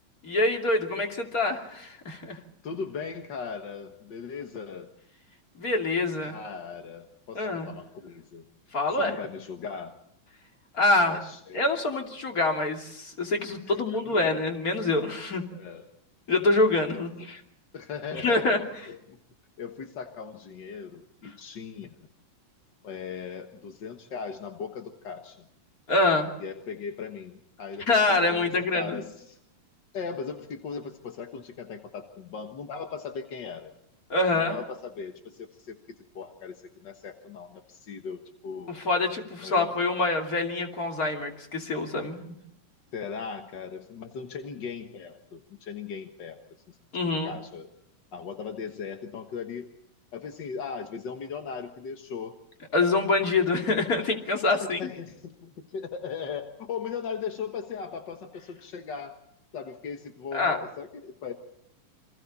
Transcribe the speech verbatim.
E aí, doido, como é que você tá? Tudo bem, cara? Beleza? Beleza. Cara, posso te contar Ah, uma coisa? falo, Você não vai é. me julgar, Ah, mas eu não sou muito de julgar, mas eu sei que isso todo mundo é, né? Menos eu. é, Já tô eu julgando. fui, eu fui sacar um dinheiro e tinha é, duzentos reais na boca do caixa. E Ah, aí eu peguei pra mim. Aí depois eu fiquei cara, é muita pensando, grana. cara, s- é, mas eu fiquei com, eu falei assim, pô, será que eu não tinha que entrar em contato com o banco? Não dava pra saber quem era. Não dava Aham. pra saber. Tipo, assim, eu você fiquei assim, pô, cara, isso aqui não é certo, não, não é possível. O Tipo, foda é, tipo, sei lá, foi uma velhinha com Alzheimer que esqueceu, sabe? será, cara? Mas não tinha ninguém perto, não tinha ninguém perto, assim, tipo, o Uhum. caixa, a rua tava deserta, então aquilo ali. Aí eu falei assim, ah, às vezes é um milionário que deixou. Às vezes é um bandido. Tem que pensar assim. É, ou o milionário deixou para assim, ah, para a próxima pessoa que chegar, sabe? Eu fiquei assim, pô, será Ah, que ele vai.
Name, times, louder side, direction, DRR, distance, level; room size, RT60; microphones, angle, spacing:
voice 1, 0.2-2.4 5.5-6.4 7.3-7.7 8.7-9.2 10.7-11.2 11.5-15.4 16.3-17.4 18.2-18.6 25.9-26.3 27.9-29.0 34.1-34.6 38.7-42.3 46.9-47.4 52.7-54.8 60.3-60.6, left 2 dB, 25° left, 3 dB, 2.8 m, -25 dB
voice 2, 2.6-4.9 6.2-8.4 8.9-9.9 11.0-11.8 13.7-14.3 15.5-15.8 17.0-17.1 17.7-18.6 18.9-19.2 19.6-22.1 22.8-25.5 26.4-29.4 29.9-33.7 34.3-35.8 36.1-38.7 39.4-39.7 42.9-46.4 46.7-46.8 47.2-47.7 48.1-49.7 50.1-52.4 54.5-59.2 59.5-61.3, left 6 dB, 60° left, 5 dB, 1.2 m, -38 dB
28.5 x 25.5 x 4.2 m, 0.74 s
omnidirectional pair, 4.0 m